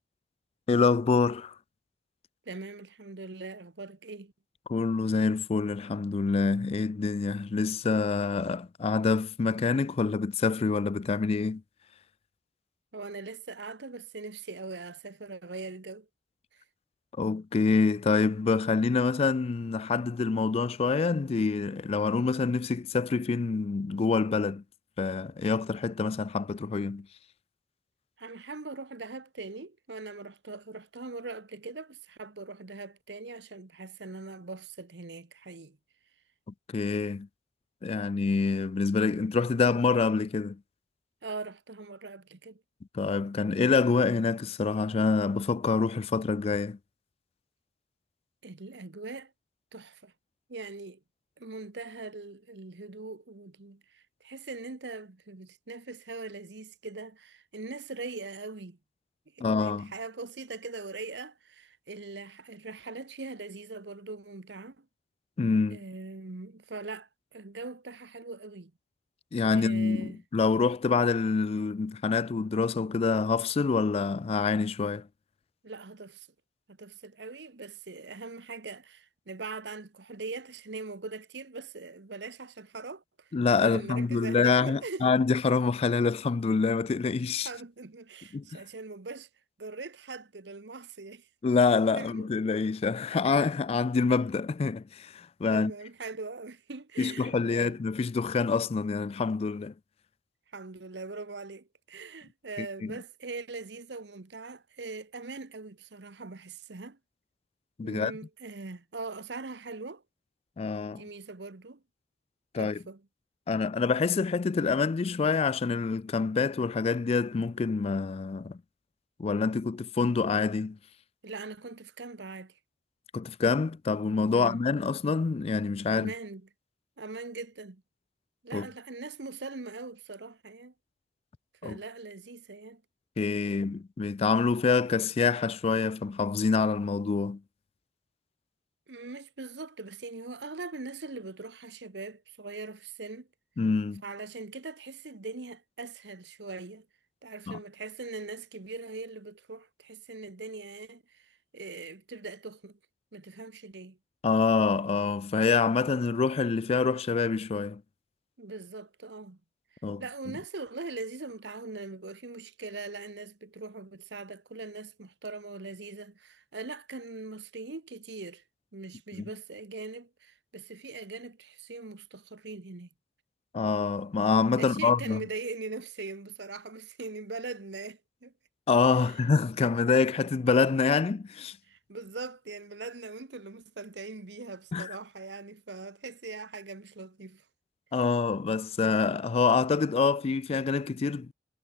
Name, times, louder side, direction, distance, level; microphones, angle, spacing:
voice 1, 0.7-1.5 4.7-11.6 17.2-24.6 25.0-27.1 36.7-37.3 37.8-40.6 42.9-46.8 59.4-59.9 65.4-65.8 69.3-75.1 83.3-87.5 88.3-88.6 91.4-95.7 97.0-99.7 102.6-103.0 107.8-108.1 110.6-111.1 112.5-112.8 113.5-118.6 119.2-120.8 123.1-126.1 128.5-128.7 131.6-131.8 133.2-137.4 143.6-144.0 147.5-147.6 154.2-157.8 159.8-160.0 173.5-175.3 178.7-181.6 184.7-185.0 187.9-191.3, left 4 dB, 35° left, 0.3 m, -26 dB
voice 2, 2.5-4.3 12.9-16.1 28.2-35.8 41.2-42.6 48.4-49.3 49.7-50.1 50.5-51.0 51.4-58.8 59.3-64.9 65.7-68.7 69.5-70.2 75.6-76.3 76.7-83.3 83.6-85.1 87.4-89.3 89.6-91.3 92.0-92.3 95.5-97.7 100.5-107.0 107.8-110.0 110.9-111.8 112.6-113.0 121.2-122.5 124.3-124.6 125.9-126.5 127.0-127.8 128.4-130.7 131.6-132.8 133.5-133.7 138.9-143.3 144.0-146.9 147.2-152.8 153.1-154.0 158.4-159.4 160.0-168.4 168.7-172.9 174.5-178.3 178.9-179.1 181.7-187.4, right 3 dB, 70° right, 1.1 m, -41 dB
head